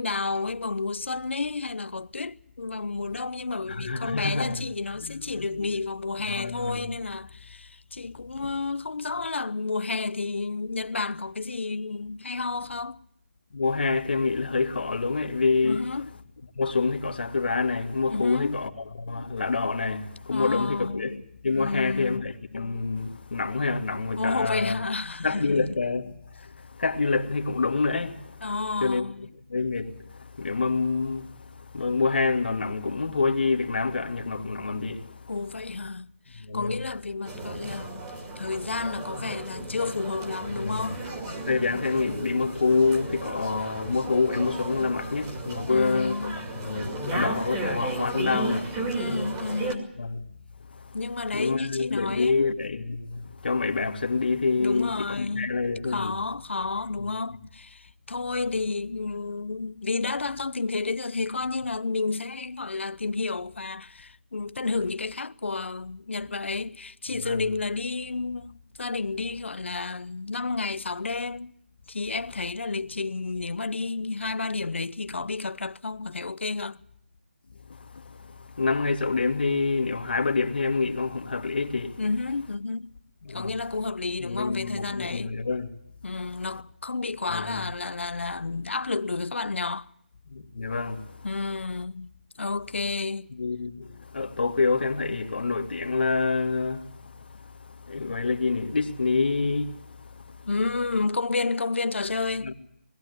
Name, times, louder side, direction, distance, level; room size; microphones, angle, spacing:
voice 1, 0.0-13.0 15.6-16.1 18.1-18.6 20.3-21.2 21.5-22.2 24.2-25.7 28.4-29.3 35.3-38.0 38.4-41.0 45.7-46.5 48.9-49.9 50.9-52.5 54.6-55.5 55.9-71.5 71.9-76.8 82.0-82.9 83.3-85.4 86.0-89.9 91.2-92.1 92.4-93.3 100.5-102.5, left 3 dB, 75° left, 0.9 m, -31 dB
voice 2, 3.7-4.7 4.9-5.7 6.3-6.9 13.5-15.8 16.6-21.2 21.4-24.8 25.2-26.1 26.4-28.2 28.8-29.1 29.5-31.5 31.7-35.2 36.4-36.8 40.5-41.0 41.5-48.8 50.0-50.2 51.3-56.2 57.0-57.1 67.2-67.5 77.9-82.0 83.2-83.6 84.2-85.7 86.2-86.3 87.3-87.6 90.3-91.0 93.3-97.4 97.8-99.9 102.4-102.5, left 4 dB, 55° left, 2.1 m, -27 dB
sound 1, 37.2-49.7, right 2 dB, 15° right, 2.5 m, -34 dB
20.0 x 15.5 x 9.6 m
figure-of-eight pair, 170°, 7 cm